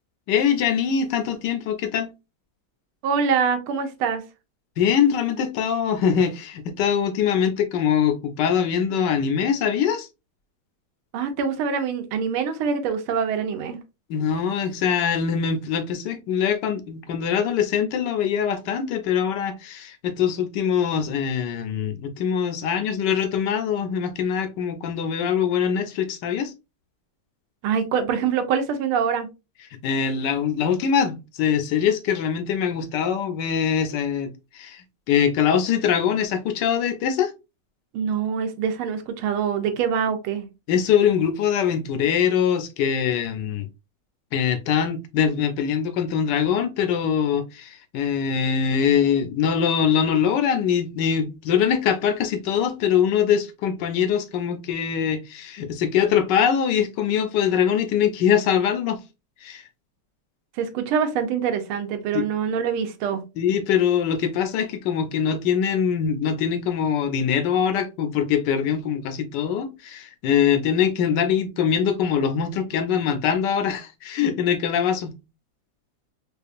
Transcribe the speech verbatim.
Hey, Jani, tanto tiempo, ¿qué tal? Hola, ¿cómo estás? Bien, realmente he estado, he estado últimamente como ocupado viendo anime, ¿sabías? Ah, ¿te gusta ver ami- anime? No sabía que te gustaba ver anime. No, o sea, le- me, lo empecé, le- cuando, cuando era adolescente lo veía bastante, pero ahora estos últimos, eh, últimos años lo he retomado, más que nada como cuando veo algo bueno en Netflix, ¿sabías? Ay, ¿cuál- por ejemplo, ¿cuál estás viendo ahora? Eh, la, la última eh, series que realmente me han gustado es eh, que Calabozos y Dragones, ¿has escuchado de de esa? No, es de esa no he escuchado. ¿De qué va o qué? Es sobre un grupo de aventureros que mm, eh, están de- de- peleando contra un dragón, pero eh, no lo, lo- no logran, ni, ni logran escapar casi todos, pero uno de sus compañeros como que se queda atrapado y es comido por el dragón y tienen que ir a salvarlo. Se escucha bastante interesante, pero Sí, no, no lo he visto. sí, pero lo que pasa es que como que no tienen, no tienen como dinero ahora co- porque perdieron como casi todo. Eh, tienen que andar y comiendo como los monstruos que andan matando ahora en el calabazo.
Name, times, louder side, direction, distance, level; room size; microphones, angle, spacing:
voice 1, 0.3-2.1 4.8-10.1 14.1-26.5 29.8-37.3 40.7-43.7 44.3-59.0 59.4-59.6 62.1-62.3 63.4-75.1, left 8 dB, 80° left, 1.0 m, -23 dB
voice 2, 3.0-4.2 11.1-13.8 27.6-29.3 37.9-40.5 60.5-63.2, right 6 dB, 80° right, 1.6 m, -24 dB
4.7 x 2.4 x 2.5 m
omnidirectional pair, 2.4 m